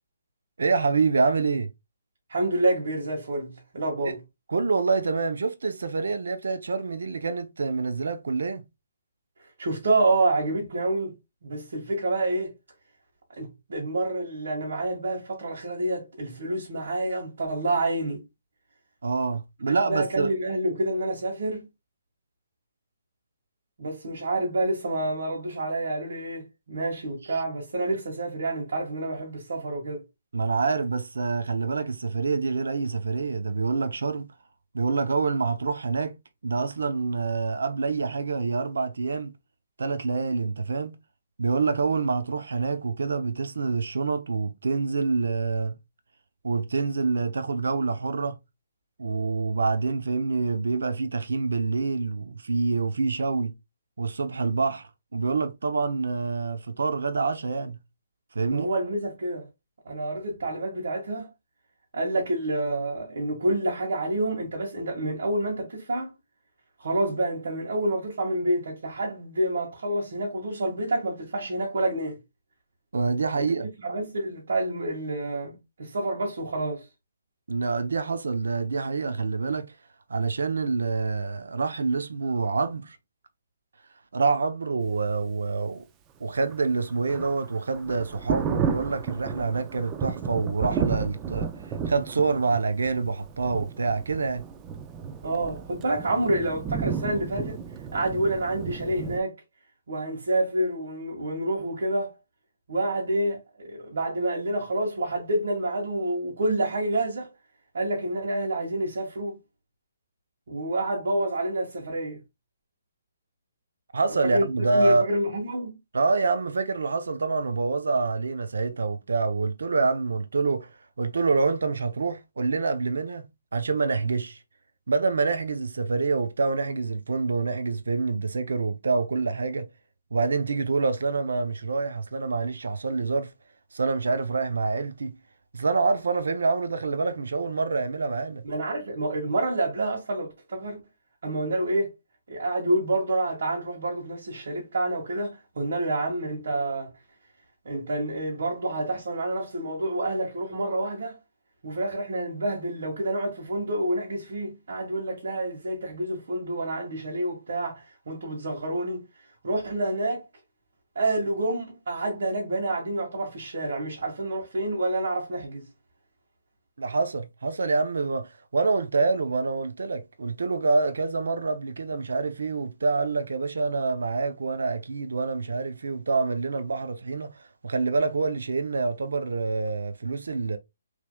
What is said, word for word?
ايه يا حبيبي عامل ايه؟ الحمد لله كبير زي الفل. ايه الاخبار؟ إيه؟ كله والله تمام. شفت السفرية اللي هي بتاعت شرم دي اللي كانت منزلاها الكلية؟ شفتها، اه عجبتني اوي. بس الفكره بقى ايه؟ انت المره اللي انا معايا بقى الفتره الاخيره ديت الفلوس معايا مطلعه عيني. اه لا بقى بس. اكلم اهلي وكده ان انا اسافر. بس مش عارف بقى لسه ما, ما ردوش عليا، قالوا لي ايه ماشي وبتاع، بس انا نفسي اسافر، يعني انت عارف ان انا بحب السفر وكده. ما انا عارف بس خلي بالك السفرية دي غير اي سفرية. ده بيقول لك شرم، بيقول لك اول ما هتروح هناك ده اصلا آه، قبل اي حاجة هي اربع ايام، تلات ليالي، انت فاهم؟ بيقول لك اول ما هتروح هناك وكده بتسند الشنط وبتنزل آه، وبتنزل تاخد جولة حرة. وبعدين فاهمني بيبقى في تخييم بالليل وفي وفي شوي، والصبح البحر، وبيقول لك طبعا آه، فطار غدا عشاء يعني، ما فاهمني؟ هو الميزه في كده، انا قريت التعليمات بتاعتها. قال لك ال- ان كل حاجه عليهم، انت بس انت من اول ما انت بتدفع خلاص بقى، انت من اول ما بتطلع من بيتك لحد ما تخلص هناك وتوصل بيتك ما بتدفعش هناك ولا جنيه. آه، دي انت حقيقة. بتدفع بس ال- بتاع ال- ال- السفر بس وخلاص. لا دي حصل، ده دي حقيقة، خلي بالك. علشان ال- راح اللي اسمه عمرو، راح عمرو و... و... وخد اللي اسمه ايه دوت، وخد صحابه. بيقول لك الرحلة هناك كانت تحفة، وراح ل- خد صور مع الأجانب وحطها وبتاع كده يعني. اه خد بالك عمرو، لو افتكر السنه اللي فاتت قعد يقول انا عندي شاليه هناك وهنسافر ون- ونروح وكده. وقعد ايه بعد ما قال لنا خلاص وحددنا الميعاد و- وكل حاجه جاهزه، قال لك ان احنا اهل عايزين يسافروا، وقعد بوظ علينا السفريه. حصل يا فاكر عم فاكر ده. فاكر اللي حصل؟ اه يا عم فاكر اللي حصل طبعا، وبوظها علينا ساعتها وبتاع. وقلت له يا عم، قلت له قلت له لو انت مش هتروح قول لنا قبل منها عشان ما نحجزش، بدل ما نحجز السفرية وبتاع ونحجز الفندق ونحجز فهمني التذاكر وبتاع وكل حاجة، وبعدين تيجي تقول اصل انا ما مش رايح، اصل انا معلش حصل لي ظرف، اصل انا مش عارف رايح مع عيلتي. اصل انا عارف، انا فاهمني عمرو ده خلي بالك مش اول مرة يعملها معانا. ما انا عارف، ما هو المره اللي قبلها اصلا لو تفتكر، اما قلنا له ايه، قاعد يقول برضه انا تعال نروح برضه في نفس الشاليه بتاعنا وكده، قلنا له يا عم انت انت برضه هتحصل معانا نفس الموضوع واهلك يروحوا مره واحده، وفي الاخر احنا هنتبهدل لو كده نقعد في فندق ونحجز فيه. قاعد يقول لك لا ازاي تحجزوا في فندق وانا عندي شاليه وبتاع وانتوا بتصغروني. رحنا هناك، اهله جم، قعدنا هناك بقينا قاعدين يعتبر في الشارع مش عارفين نروح فين ولا نعرف نحجز. ده حصل حصل يا عم و- وانا قلتها له، ما انا قلت لك، قلت له ك- كذا مره قبل كده مش عارف ايه وبتاع. قال لك يا باشا انا معاك وانا اكيد وانا مش عارف ايه وبتاع، عمل لنا البحر طحينه. وخلي بالك هو اللي شايلنا يعتبر آه، فلوس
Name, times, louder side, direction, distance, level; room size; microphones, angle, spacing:
voice 1, 0.6-1.7 4.1-4.2 4.5-8.6 19.0-20.3 30.3-34.3 34.7-36.2 36.4-39.3 39.8-41.0 41.4-45.8 46.4-48.4 49.0-53.5 54.0-57.8 58.3-58.7 72.9-73.7 77.5-79.7 80.1-83.0 84.1-85.8 86.2-91.5 91.9-94.5 113.9-115.1 115.9-120.7 121.0-123.2 123.5-124.4 124.9-129.7 130.1-133.3 133.7-135.2 135.5-138.4 166.8-180.6, right 4 dB, 90° right, 0.8 m, -26 dB
voice 2, 2.3-4.2 9.4-12.5 13.4-18.2 19.6-21.7 23.8-30.0 58.5-59.5 59.9-61.3 61.9-66.1 66.8-72.2 73.4-73.6 73.8-76.9 95.2-97.6 97.9-99.4 99.9-102.2 102.7-107.3 107.7-109.4 110.5-112.2 114.1-114.5 114.7-115.8 138.4-140.8 141.2-141.9 142.3-146.9 147.7-151.2 151.6-160.3 161.0-165.7, right 1 dB, 65° right, 1.8 m, -28 dB
Thunder, 86.4-99.2, right 6 dB, 15° right, 0.4 m, -33 dB
6.4 x 3.4 x 2.3 m
hypercardioid pair, 170°, 0 cm